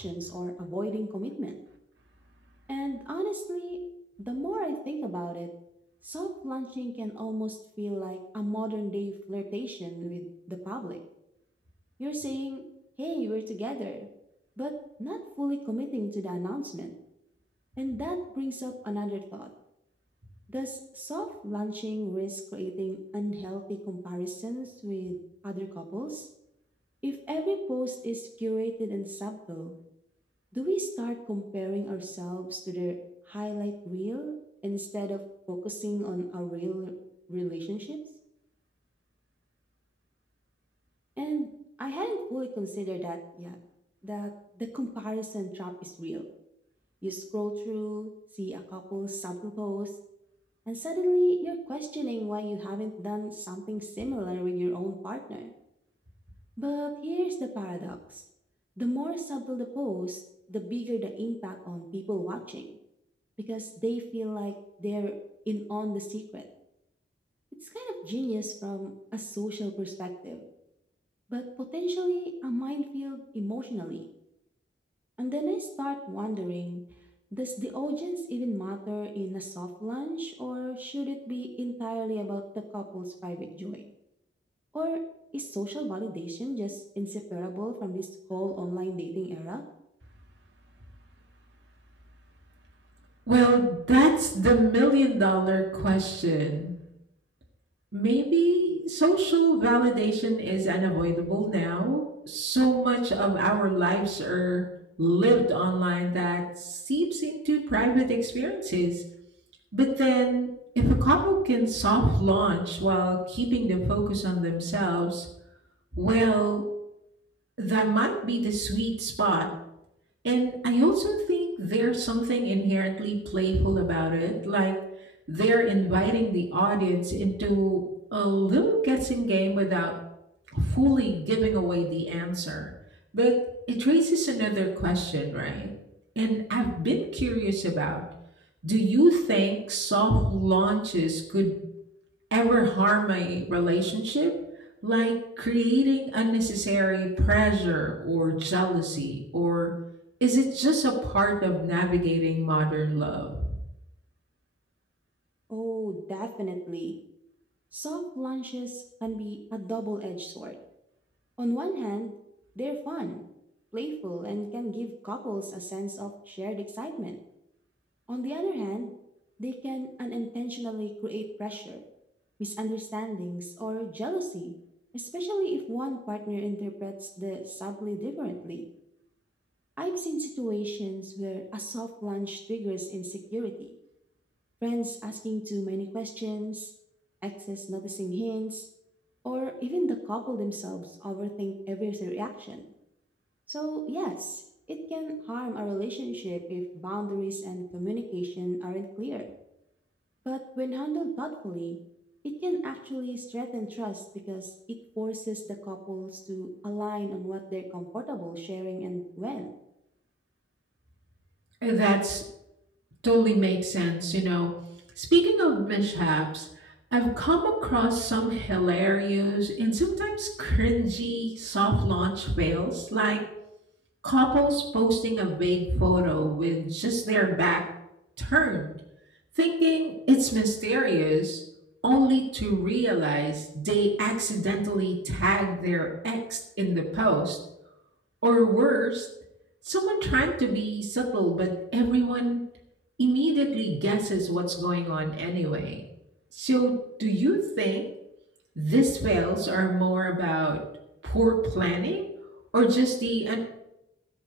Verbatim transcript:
or avoiding commitment. And honestly, the more I think about it, soft launching can almost feel like a modern day flirtation with the public. You're saying, hey, we're together, but not fully committing to the announcement. And that brings up another thought. Does soft launching risk creating unhealthy comparisons with other couples? If every post is curated and subtle, do we start comparing ourselves to their highlight reel instead of focusing on our real relationships? And I hadn't fully considered that yet, that the comparison trap is real. You scroll through, see a couple's sample post, and suddenly you're questioning why you haven't done something similar with your own partner. But here's the paradox. The more subtle the post, the bigger the impact on people watching because they feel like they're in on the secret. It's kind of genius from a social perspective, but potentially a minefield emotionally. And then I start wondering, does the audience even matter in a soft launch, or should it be entirely about the couple's private joy? Or is social validation just inseparable from this whole online dating era? Well, that's the million dollar question. Maybe social validation is unavoidable now. So much of our lives are lived online that seeps into private experiences. But then, if a couple can soft launch while keeping the focus on themselves, well, that might be the sweet spot. And I also think there's something inherently playful about it, like they're inviting the audience into a little guessing game without fully giving away the answer. But it raises another question, right? And I've been curious about, do you think soft launches could ever harm a relationship? Like creating unnecessary pressure or jealousy? Or is it just a part of navigating modern love? Oh, definitely. Soft launches can be a double edged sword. On one hand, they're fun, playful, and can give couples a sense of shared excitement. On the other hand, they can unintentionally create pressure, misunderstandings, or jealousy, especially if one partner interprets the subtly differently. I've seen situations where a soft launch triggers insecurity, friends asking too many questions, exes noticing hints, or even the couple themselves overthink every reaction. So, yes, it can harm a relationship if boundaries and communication aren't clear. But when handled thoughtfully, it can actually strengthen trust because it forces the couples to align on what they're comfortable sharing and when. That's totally makes sense, you know. Speaking of mishaps, I've come across some hilarious and sometimes cringy soft launch fails, like couples posting a vague photo with just their back turned, thinking it's mysterious, only to realize they accidentally tagged their ex in the post. Or worse, someone trying to be subtle, but everyone immediately guesses what's going on anyway. So, do you think these fails are more about poor planning or just the un-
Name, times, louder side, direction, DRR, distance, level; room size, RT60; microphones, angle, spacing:
voice 1, 0.0-1.6 2.7-3.8 4.2-5.5 6.0-11.0 12.0-12.6 13.0-14.1 14.6-14.7 15.0-16.9 17.8-19.5 20.5-26.3 27.0-29.7 30.5-32.9 33.3-34.4 34.6-35.2 35.5-36.9 37.3-38.0 41.2-41.5 41.8-43.5 44.0-44.3 44.5-46.3 47.0-48.1 48.4-49.9 50.7-55.5 56.6-58.2 58.8-60.2 60.5-62.8 63.5-64.5 64.8-65.1 65.5-66.4 67.6-70.4 71.3-74.1 75.2-76.8 77.3-83.8 84.7-85.0 85.3-89.6 155.5-157.0 157.7-160.6 161.4-162.1 162.5-163.2 163.7-167.2 168.1-168.9 169.4-171.8 172.4-174.5 174.9-178.7 179.8-183.7 184.6-186.7 187.2-188.7 189.2-192.7 193.5-194.4 194.7-199.2 200.2-201.8 202.4-204.5 205.0-209.5, equal, 10° right, 1 dB, 1.4 m, -34 dB
voice 2, 93.3-96.8 97.9-104.6 105.0-109.0 109.7-115.3 116.0-116.6 117.6-119.5 120.2-124.7 125.3-127.8 128.1-129.9 130.5-132.7 133.1-133.4 133.7-135.7 136.2-138.0 138.6-141.6 142.3-144.3 144.8-149.7 150.2-153.5 211.6-212.2 213.0-214.5 215.0-216.5 216.9-223.2 224.0-227.6 228.2-228.7 229.4-231.4 231.8-237.4 238.2-239.1 239.7-242.4 243.0-245.8 246.3-247.8 248.6-250.6 251.0-252.1 252.5-253.4, right 1 dB, 80° right, -1 dB, 2.0 m, -25 dB
13.5 x 6.3 x 7.9 m, 0.83 s
head